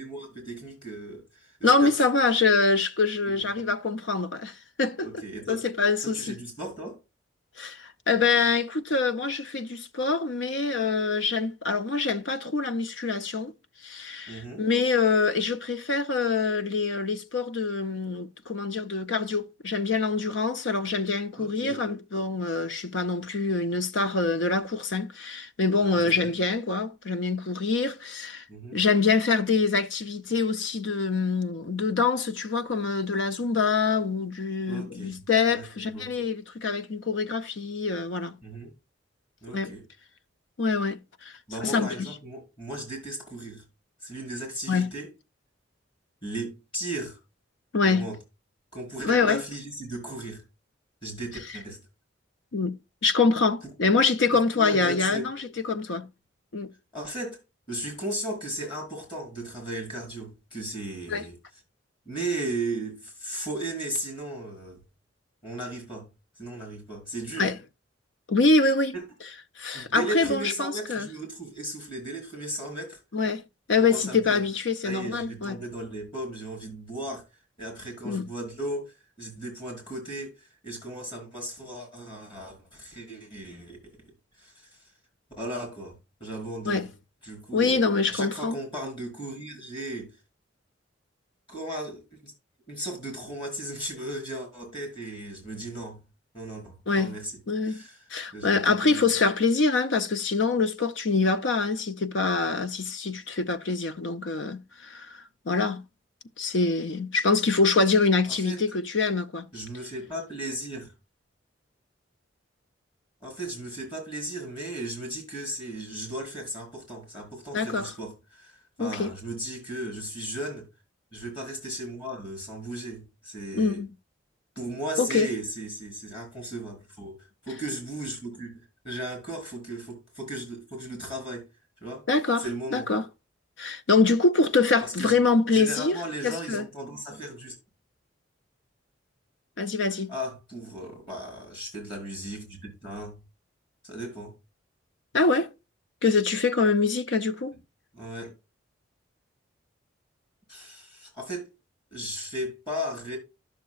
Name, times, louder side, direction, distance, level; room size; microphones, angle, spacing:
voice 1, 0.0-1.9 3.3-3.4 5.0-5.6 6.0-7.0 14.3-14.6 21.4-21.8 25.8-26.1 28.5-28.8 34.7-35.2 35.5-35.7 35.9-36.1 38.4-38.7 39.4-39.9 41.5-43.6 44.0-45.1 46.2-47.2 47.8-48.2 48.7-50.4 51.0-51.8 54.3-55.3 56.9-57.4 57.7-61.4 62.0-64.8 65.4-66.1 66.4-67.5 68.9-69.0 69.7-73.0 73.8-74.4 74.8-77.2 77.6-84.7 85.4-86.9 87.2-90.1 91.5-92.3 92.7-96.0 96.3-97.3 97.6-98.0 98.3-99.1 108.3-108.6 109.5-110.9 113.2-120.7 121.1-123.8 124.6-127.2 127.4-131.5 131.8-132.0 132.4-132.9 134.8-135.2 135.5-137.6 140.1-143.2 143.8-144.3 147.9-148.3 150.5-151.5 151.9-153.2, right 1 dB, 25° left, 4.6 m, -36 dB
voice 2, 1.6-5.1 5.5-6.4 7.6-13.5 13.8-28.4 28.7-38.4 39.5-39.7 40.6-41.3 41.6-42.1 44.7-44.9 47.7-48.2 49.0-49.4 52.5-56.1 56.5-56.7 61.1-61.2 67.4-67.6 68.3-68.9 69.6-71.1 73.1-73.4 73.7-75.6 78.0-78.3 86.6-86.8 87.5-88.6 96.9-97.1 97.5-97.8 98.1-105.2 105.5-105.8 106.4-109.5 117.5-117.9 118.8-119.1 123.5-123.9 125.0-125.3 132.1-132.4 132.7-133.0 133.6-136.0 136.2-136.6 139.6-140.1 145.1-145.5 146.0-147.5, left 4 dB, 75° left, 0.7 m, -25 dB
12.5 x 6.6 x 2.4 m
head